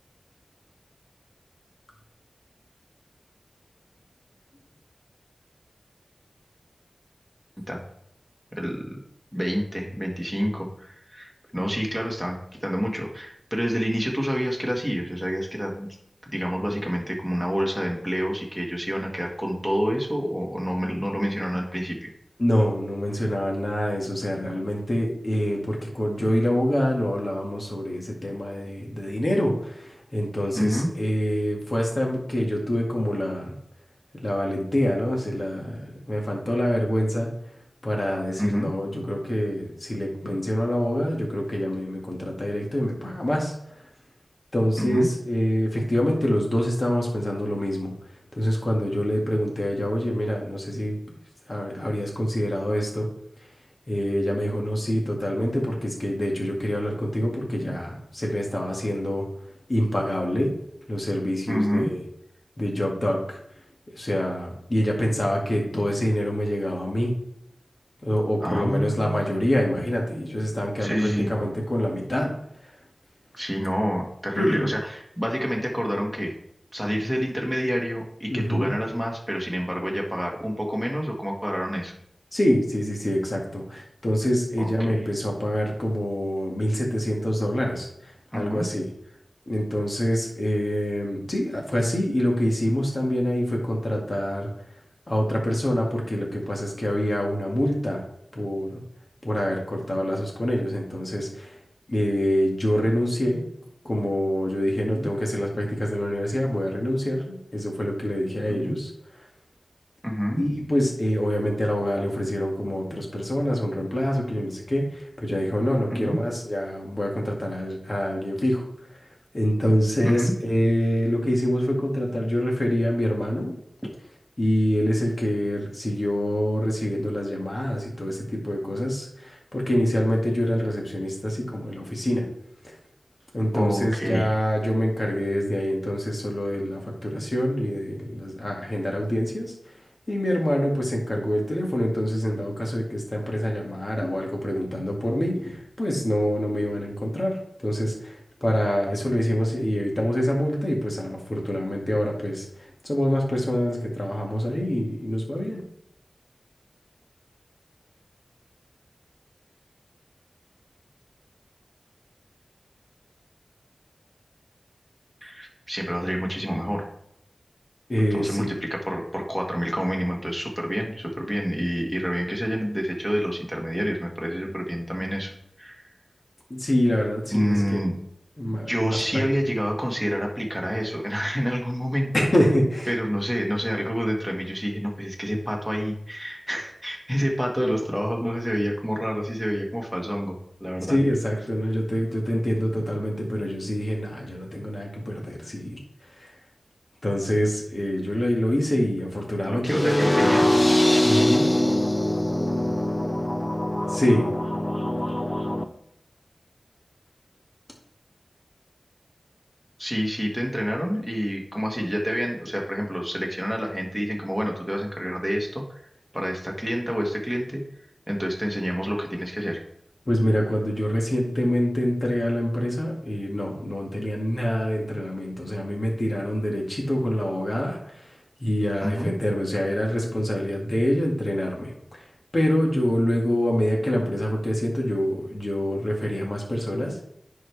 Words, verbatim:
Mitad, el veinte, veinticinco. No, sí, claro, está quitando mucho. Pero desde el inicio tú sabías que era así, o sea, sabías que era, digamos, básicamente como una bolsa de empleos y que ellos iban a quedar con todo eso, o, o no, me- no lo mencionaron al principio. No, no mencionaba nada de eso, o sea, realmente, eh, porque con yo y la abogada no hablábamos sobre ese tema de, de dinero. Entonces, Ujú. eh, fue hasta que yo tuve como la, la valentía, ¿no? Se la, me faltó la vergüenza para decir, Ujú. no, yo creo que si le menciono a la abogada, yo creo que ella me, me contrata directo y me paga más. Ujú. Entonces, eh, efectivamente, los dos estábamos pensando lo mismo. Entonces, cuando yo le pregunté a ella, oye, mira, no sé si ha- habrías considerado esto, eh, ella me dijo, no, sí, totalmente, porque es que de hecho yo quería hablar contigo porque ya se me estaba haciendo impagable los servicios Ujú. de, de JobDoc. O sea, y ella pensaba que todo ese dinero me llegaba a mí, o, o por lo menos la Ah, mayoría, imagínate, ellos estaban quedando sí, sí, sí. prácticamente con la mitad. Sí, no, terrible. O sea, básicamente acordaron que salirse del intermediario y que tú Ujú. ganaras más, pero sin embargo ella pagar un poco menos, ¿o cómo cuadraron eso? Sí, sí, sí, sí, exacto. Entonces ella Ok. me empezó a pagar como mil setecientos dólares, algo Ujú. así. Entonces, eh, sí, fue así. Y lo que hicimos también ahí fue contratar a otra persona porque lo que pasa es que había una multa por, por haber cortado lazos con ellos. Entonces, eh, yo renuncié, como yo dije, no tengo que hacer las prácticas de la universidad, voy a renunciar. Eso fue lo que le dije a ellos. Ujú. Y pues eh, obviamente a la abogada le ofrecieron como otras personas, un reemplazo, que yo no sé qué, pero ya dijo, no, no quiero Ujú. más, ya voy a contratar a, a alguien fijo. Entonces Ujú. eh, lo que hicimos fue contratar, yo referí a mi hermano y él es el que siguió recibiendo las llamadas y todo ese tipo de cosas, porque inicialmente yo era el recepcionista así como en la oficina. Ok. Entonces ya yo me encargué desde ahí entonces solo de la facturación y de las- agendar audiencias. Y mi hermano pues se encargó del teléfono. Entonces en dado caso de que esta empresa llamara o algo preguntando por mí, pues no, no me iban a encontrar. Entonces para eso lo hicimos y evitamos esa multa y pues afortunadamente ahora pues somos más personas que trabajamos ahí y, y nos va bien. Siempre va a salir muchísimo mejor. Eh, Entonces sí. multiplica por, por cuatro mil como mínimo. Entonces súper bien, súper bien. Y, y re bien que se hayan deshecho de los intermediarios. Me parece súper bien también eso. Sí, la verdad sí, es que Mm, ma- yo más, sí había práctico. llegado a considerar aplicar a eso en, en algún momento, pero no sé, no sé, algo dentro de mí yo sí dije, no, pues es que ese pato ahí, ese pato de los trabajos no se veía como raro, sí se veía como falsongo, la Sí, verdad. exacto, ¿no? Yo te, yo te entiendo totalmente, pero yo sí dije, nada, yo no tengo nada que perder, sí. Entonces, eh, yo lo, lo hice y No, afortunadamente, qué, o sea, qué genial. ujú, sí, Sí, sí, te entrenaron y como así, ya te habían, o sea, por ejemplo, seleccionan a la gente y dicen como, bueno, tú te vas a encargar de esto para esta clienta o este cliente, entonces te enseñamos lo que tienes que hacer. pues mira, cuando yo recientemente entré a la empresa, eh, no, no tenía nada de entrenamiento, o sea, a mí me tiraron derechito con la abogada y a Ujú. defenderme, o sea, era responsabilidad de ella entrenarme. Pero yo luego, a medida que la empresa fue creciendo, yo, yo refería a más personas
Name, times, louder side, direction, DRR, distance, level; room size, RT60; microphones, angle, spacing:
voice 1, 8.6-9.0 9.3-15.9 16.3-22.1 30.5-30.9 38.4-38.7 44.8-45.1 61.5-61.9 68.4-69.2 70.8-71.3 73.3-76.3 76.7-81.9 84.6-85.0 88.3-88.7 104.9-105.1 108.5-108.8 110.0-110.4 115.9-116.2 120.0-120.3 133.5-134.3 165.2-166.9 168.1-175.3 175.6-175.9 177.3-177.9 178.5-182.1 182.9-191.0 199.4-200.5 209.8-215.6 216.1-217.6 218.1-219.6 228.8-229.1, equal, 5° left, -1 dB, 1.7 m, -28 dB
voice 2, 22.4-33.6 34.2-37.3 37.8-43.5 44.5-47.9 48.4-51.0 51.5-53.1 53.9-59.3 59.7-60.5 60.9-62.0 62.6-63.4 64.0-67.2 68.0-72.3 74.4-74.7 78.3-78.7 82.3-88.9 89.5-94.5 95.1-98.0 98.3-98.8 99.2-101.6 101.9-103.4 103.8-108.9 110.4-118.6 119.3-123.5 124.4-132.3 133.3-139.7 140.1-155.6 167.9-168.6 176.5-177.8 178.4-179.2 182.1-182.9 190.9-195.8 196.1-196.3 197.0-200.1 201.0-201.5 203.9-204.3 220.1-232.0 232.3-237.0, equal, 45° left, -1 dB, 2.0 m, -26 dB
sound 1, 199.6-205.6, left 1 dB, 20° left, 0.6 m, -23 dB
10.0 x 4.7 x 3.4 m, 0.74 s
wide cardioid pair, 65°, 0 cm